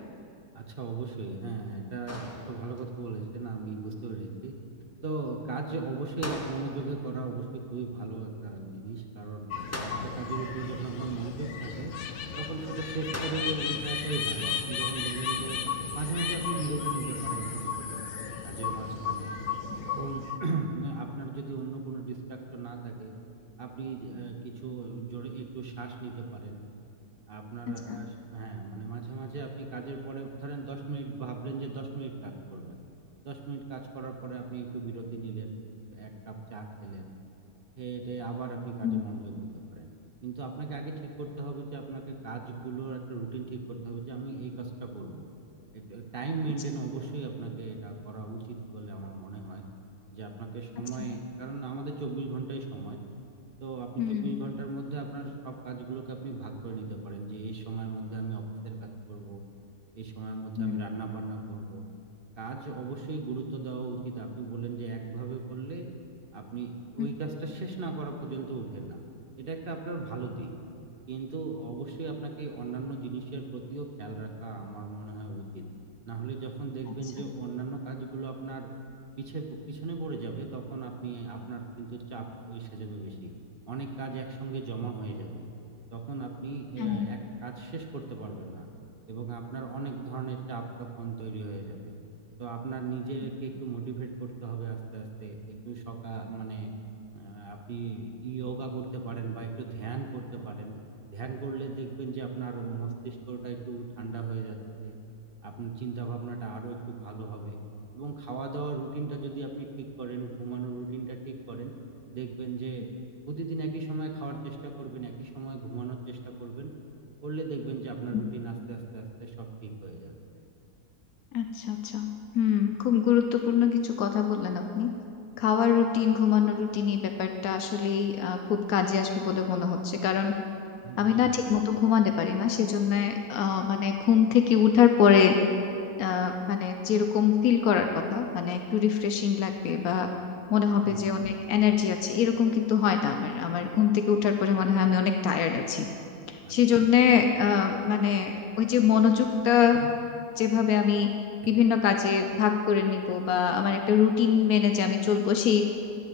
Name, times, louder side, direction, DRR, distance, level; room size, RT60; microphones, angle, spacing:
voice 1, 0.5-4.5 5.0-9.5 9.8-11.9 12.3-15.6 15.9-18.0 18.4-19.4 19.7-23.1 23.6-26.6 27.3-32.8 33.2-35.5 35.9-37.1 37.8-39.9 40.2-45.3 45.7-49.7 50.1-53.0 53.6-59.4 60.0-61.8 62.4-65.9 66.3-69.0 69.4-70.5 71.1-75.6 76.1-78.7 79.2-83.3 83.7-85.4 85.9-88.7 89.1-91.9 92.4-96.7 97.1-100.8 101.1-104.6 104.8-104.9 105.4-107.6 107.9-111.7 112.1-112.9 113.3-116.7 117.2-120.1 130.8-131.3 140.8-141.0 146.4-146.5 149.7-149.9, right 4 dB, 45° right, 4 dB, 1.0 m, -37 dB
sound 1, 2.1-2.9 6.2-7.0 9.7-10.5 13.1-13.8, left 1 dB, 15° left, 0.7 m, -40 dB
sound 2, 9.5-20.4, left 7 dB, 60° left, 0.8 m, -35 dB
voice 2, 27.7-28.0 38.8-39.1 51.0-51.1 54.0-54.4 60.6-60.8 67.0-67.1 86.8-87.1 118.1-118.2 121.3-125.0 125.4-130.3 131.0-135.4 136.0-140.1 140.5-145.9 146.3-149.8 150.4-151.1 151.5-155.7, left 8 dB, 80° left, 6 dB, 1.1 m, -24 dB
11.0 x 7.0 x 8.1 m, 2.6 s
omnidirectional pair, 1.5 m